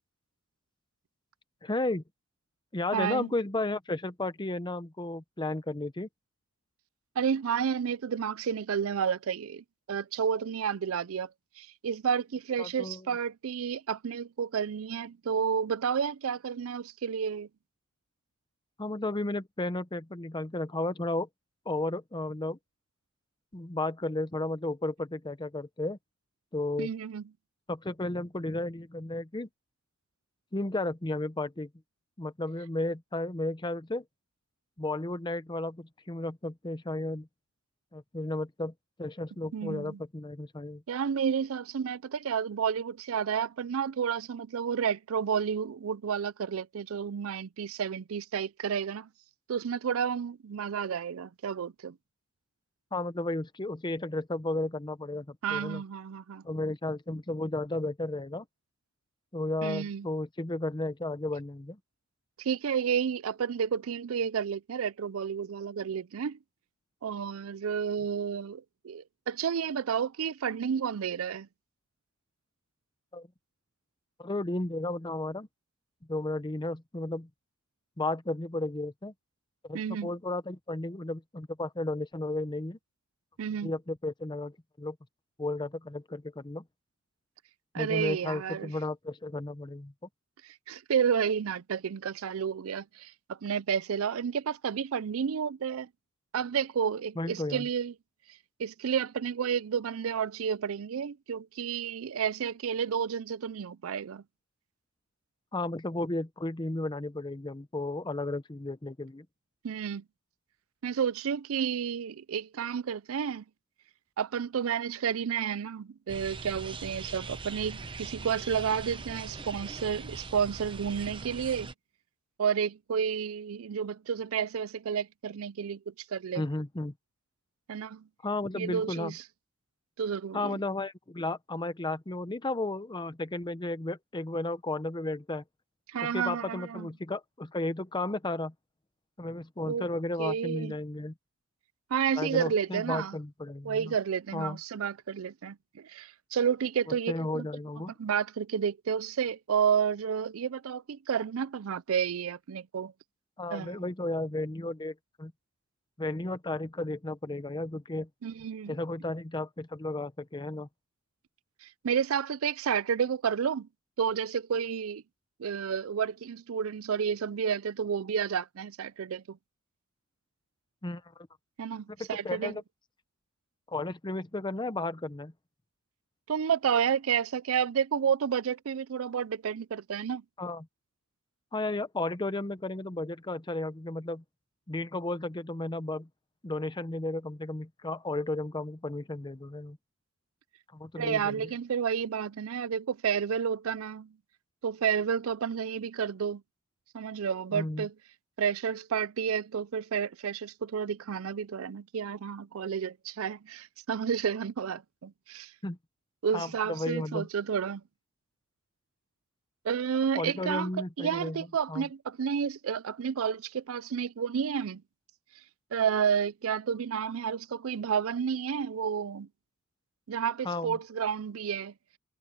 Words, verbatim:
है। याद है ना हाँ। हमको इस बार यहाँ फ्रेशर पार्टी है ना, हमको प्लान करनी थी। अरे हाँ यार, मेरे तो दिमाग से निकलने वाला था ये। अच्छा हुआ तुमने याद दिला दिया। इस बार की हाँ तो फ्रेशर्स पार्टी अपने को करनी है, तो बताओ यार क्या करना है उसके लिए। हाँ मतलब अभी मैंने पेन और पेपर निकाल के रखा हुआ है थोड़ा ओवर, मतलब बात कर ले थोड़ा, मतलब ऊपर ऊपर से क्या क्या करते हैं। तो हम्म हम्म हम्म। सबसे पहले हमको डिसाइड ये करना है कि थीम क्या रखनी है हमें पार्टी की। मतलब ये मेरे मेरे ख्याल से बॉलीवुड नाइट वाला कुछ थीम रख सकते हैं शायद, या फिर ना मतलब फ्रेशर्स लोग को ज़्यादा हम्म। पसंद आएगा शायद। यार मेरे हिसाब से मैं पता क्या, बॉलीवुड से याद आया, अपन ना थोड़ा सा मतलब वो रेट्रो बॉलीवुड वाला कर लेते हैं जो नाइनटीज सेवेंटीज टाइप का रहेगा ना। तो उसमें थोड़ा मजा आ जाएगा, क्या बोलते हो। हाँ मतलब वही उसकी उसी ऐसा ड्रेसअप वगैरह करना पड़ेगा हाँ सबको, है ना। हाँ हाँ हाँ हाँ। तो मेरे ख्याल से मतलब वो ज़्यादा बेटर रहेगा। तो यार हम्म। तो इसी पे करना है क्या, आगे बढ़ना है क्या? ठीक है, यही अपन देखो, थीम तो ये कर लेते हैं, रेट्रो बॉलीवुड वाला कर लेते हैं। और अ, अच्छा ये बताओ कि फंडिंग कौन दे रहा है। तो डीन देगा मतलब हमारा, जो मेरा डीन है उसमें मतलब बात करनी पड़ेगी उससे। तो हम तो हम्म बोल तो रहा था कि फंडिंग मतलब उनके पास में डोनेशन वगैरह नहीं है, हम्म खुद ही हम्म। अपने पैसे लगा के कर लो, कुछ बोल रहा था कलेक्ट करके कर लो। अरे लेकिन मेरे ख्याल से यार, तो बड़ा प्रेशर करना पड़ेगा उनको। फिर वही नाटक इनका चालू हो गया। अपने पैसे लाओ, इनके पास कभी फंड ही नहीं होता है। अब देखो, एक वही तो इसके यार। लिए इसके लिए अपने को एक दो बंदे और चाहिए पड़ेंगे, क्योंकि ऐसे अकेले दो जन से तो नहीं हो पाएगा। हाँ मतलब वो भी एक पूरी टीम भी बनानी पड़ेगी हमको, अलग अलग चीज देखने के लिए। हम्म। मैं सोच रही हूँ कि एक काम करते हैं, अपन तो मैनेज कर ही ना है ना। अ, क्या बोलते हैं ये सब, अपन एक किसी को ऐसे लगा देते हैं स्पॉन्सर स्पॉन्सर ढूंढने के लिए। और एक कोई जो बच्चों से पैसे वैसे कलेक्ट करने के लिए कुछ कर ले, हम्म हम्म हम्म। है ना। हाँ मतलब ये दो बिल्कुल हाँ। चीज तो हाँ जरूरी है। मतलब हमारे क्ला, हमारे क्लास में वो नहीं था वो सेकंड बेंच में एक बे- एक बना कॉर्नर पे बैठता है। हाँ उसके हाँ पापा हाँ तो मतलब हाँ। उसी का उसका यही तो काम है सारा। हमें भी स्पॉन्सर वगैरह ओके। वहां से मिल जाएंगे। हाँ ऐसे ही शायद है ना, कर लेते उससे हैं ना। बात करनी पड़ेगी, है वही ना। कर लेते हैं, हाँ हाँ उससे बात कर लेते हैं। चलो ठीक है, तो ये उससे हो जाएगा वो। अपन बात करके देखते हैं उससे। और ये बताओ कि करना कहाँ पे है ये अपने को। हाँ वे- वही तो यार, वेन्यू और डेट, वेन्यू और तारीख का देखना पड़ेगा यार, क्योंकि हम्म। ऐसा कोई तारीख जहाँ पे सब लोग आ सके, है ना। मेरे हिसाब से तो एक सैटरडे को कर लो। तो जैसे कोई वर्किंग स्टूडेंट्स और ये सब भी रहते हैं, तो वो भी आ जाते हैं सैटरडे तो, हम्म। है ना वैसे तो पहले सैटरडे। मतलब कॉलेज प्रीमिस पे करना है, बाहर करना है। तुम बताओ यार कैसा क्या, अब देखो वो तो बजट पे भी थोड़ा बहुत डिपेंड करता है ना। हाँ हाँ यार, ऑडिटोरियम में करेंगे तो बजट का अच्छा रहेगा, क्योंकि मतलब डीन को बोल सकते हो तो मैं ना डोनेशन नहीं देगा, कम से कम इसका ऑडिटोरियम का हमको परमिशन दे दो, है ना। तो वो तो दे अरे ही यार, देंगे। लेकिन फिर वही बात है ना यार, देखो फेयरवेल होता ना, तो फेयरवेल तो अपन कहीं भी कर दो, समझ रहे हो, बट हम्म। फ्रेशर्स पार्टी है तो फिर फ्रेशर्स को थोड़ा दिखाना भी तो है ना कि यार हाँ कॉलेज अच्छा है। समझ रहे हो ना बात को। उस हाँ हिसाब मतलब वही से मतलब सोचो थोड़ा। अ, एक ऑडिटोरियम काम कर, में सही यार रहेगा, देखो हाँ। अपने अपने अ, अपने कॉलेज के पास में एक वो नहीं है। आ, क्या तो भी नाम है यार उसका, कोई भवन नहीं है वो, जहाँ पे हाँ स्पोर्ट्स ग्राउंड भी है।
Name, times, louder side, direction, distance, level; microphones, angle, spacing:
voice 1, 1.6-2.0 2.7-6.1 12.6-13.1 18.8-21.3 21.7-22.6 23.5-26.0 26.5-26.9 27.7-29.5 30.5-31.7 32.2-34.0 34.8-37.3 37.9-38.7 39.0-40.8 52.9-55.8 56.4-58.5 59.3-61.8 73.1-73.3 74.2-75.5 76.1-77.3 78.0-79.1 79.7-82.8 83.6-85.0 85.4-86.6 87.8-89.9 97.2-97.7 105.5-109.3 126.3-126.9 128.2-129.1 130.3-135.4 136.0-138.5 139.2-141.1 142.2-143.9 144.3-144.6 147.1-147.9 153.4-155.3 156.0-158.1 158.7-160.7 170.8-171.3 172.0-172.6 173.7-175.3 180.4-180.7 181.5-184.2 184.7-186.1 186.4-189.8 190.7-191.4 197.5-197.9 205.6-205.8 206.3-207.3 210.1-211.9 220.4-220.8, left 2 dB, 20° left, 0.8 m, -33 dB
voice 2, 2.9-3.3 7.2-11.3 11.6-17.5 26.8-27.2 39.5-40.0 40.9-49.1 49.5-52.0 55.4-56.4 59.6-60.1 62.4-66.4 67.0-71.5 79.7-80.1 83.4-83.7 87.7-88.7 90.7-95.9 96.3-97.9 98.6-104.2 109.6-110.0 110.8-113.4 114.2-121.7 122.4-126.4 127.7-128.1 128.6-129.2 130.0-130.6 135.9-136.9 139.7-139.8 140.2-140.7 141.9-143.2 143.6-147.5 148.0-152.9 153.5-153.8 158.2-158.7 161.6-163.7 164.0-165.0 165.4-169.4 171.6-172.5 176.3-180.2 191.0-194.1 194.6-196.4 196.9-197.9 198.4-205.5 206.2-207.8 209.6-210.7 211.0-214.8 215.7-219.3 220.1-221.7, right 7 dB, 80° right, 0.4 m, -31 dB
sound 1, 116.1-121.7, right 4 dB, 25° right, 0.6 m, -41 dB
head